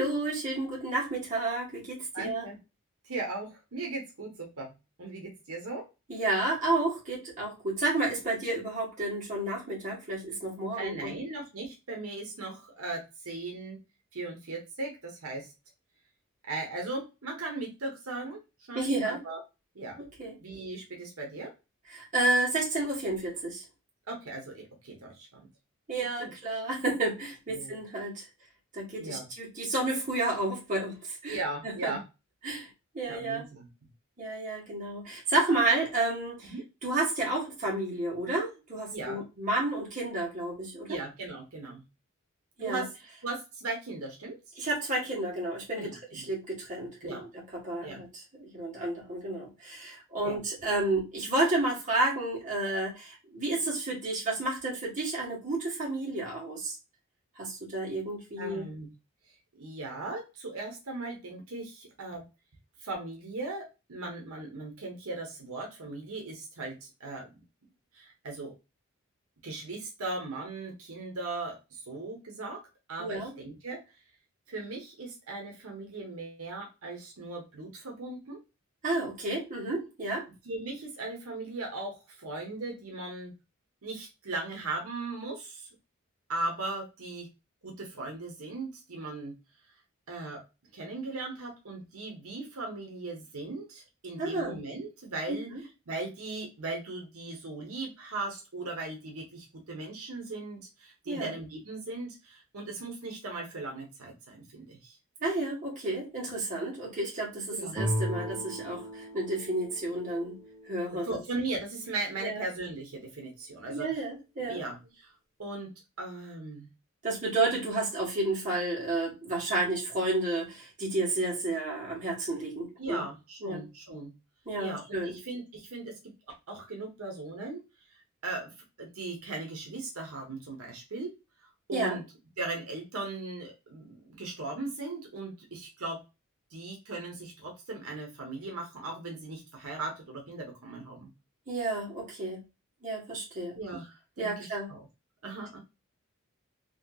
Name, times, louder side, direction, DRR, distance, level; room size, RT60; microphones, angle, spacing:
voice 1, 0.0-2.5 6.1-11.1 18.7-19.2 20.0-20.3 21.9-23.6 25.9-28.2 28.7-31.4 31.6-32.0 32.4-32.7 32.9-33.4 34.2-36.5 36.8-41.0 42.6-42.8 44.6-56.8 57.4-58.7 73.0-73.3 78.8-80.2 94.2-94.6 95.3-95.6 101.1-101.3 105.2-110.4 110.7-111.1 112.2-112.4 113.7-114.6 117.0-123.0 123.4-123.6 124.4-125.1 131.7-132.0 141.5-142.4 142.8-143.6 144.2-144.7, right 2 dB, 35° right, -3 dB, 1.5 m, -31 dB
voice 2, 2.1-2.6 3.0-5.9 10.8-13.8 14.1-15.5 16.4-18.4 18.7-19.4 19.7-20.0 20.4-21.5 24.1-25.5 26.0-26.3 27.5-27.8 29.0-29.3 31.3-32.0 33.1-33.7 36.4-36.6 38.9-39.2 40.9-41.8 42.6-42.9 43.2-44.4 45.7-46.3 47.0-47.2 47.8-48.0 50.2-50.4 58.4-58.9 59.5-62.2 62.8-67.4 67.9-68.5 69.4-73.8 74.5-78.4 80.4-83.3 83.8-85.7 86.3-87.3 87.6-89.4 90.1-90.4 90.7-95.5 95.9-105.0 107.5-107.8 111.0-114.0 114.4-115.1 115.4-115.7 116.0-116.7 122.8-124.1 124.6-126.1 126.5-127.6 128.2-131.1 131.7-132.0 132.4-136.0 136.5-141.1 143.5-144.9 145.2-145.6, right 2 dB, 85° right, 0 dB, 1.1 m, -38 dB
sound 1, 107.7-111.3, equal, 15° right, 0.7 m, -36 dB
3.1 x 3.0 x 2.3 m, 0.26 s
head